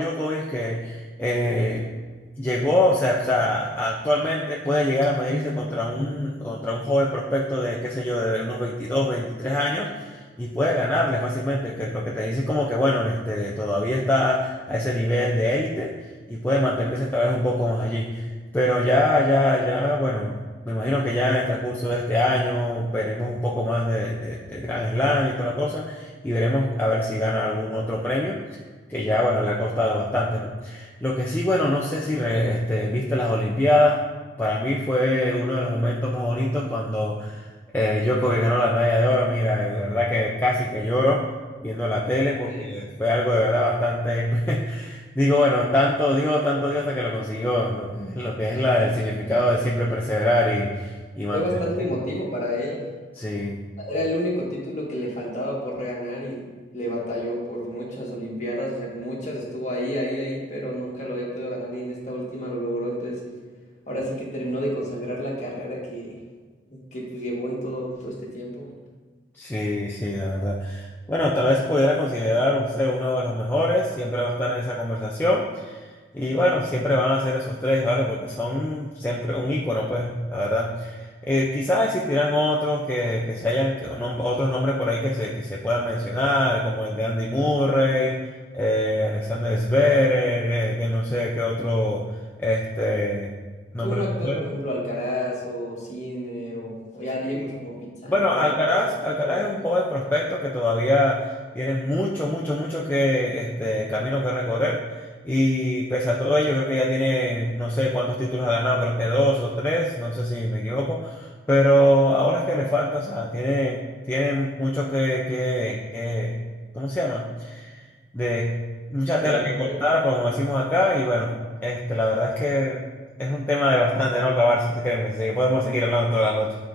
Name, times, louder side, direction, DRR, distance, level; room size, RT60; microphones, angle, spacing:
voice 1, 0.0-1.9 2.4-15.9 16.3-20.4 20.7-28.6 28.9-34.0 34.4-37.4 37.7-41.2 41.6-51.4 53.2-53.6 69.3-75.8 76.1-88.2 88.5-92.0 92.4-93.3 93.7-94.4 97.3-97.6 98.1-113.8 114.1-116.4 116.7-117.8 118.1-118.5 118.9-121.3 121.6-122.8 123.2-126.6, left 1 dB, 10° left, -5 dB, 0.4 m, -23 dB
voice 2, 51.3-52.9 53.8-56.5 56.7-63.3 63.9-66.2 66.7-68.7 93.8-97.8 98.0-98.4 99.2-99.4 119.2-119.7, equal, 40° left, -3 dB, 1.4 m, -30 dB
9.1 x 4.6 x 2.5 m, 1.4 s
head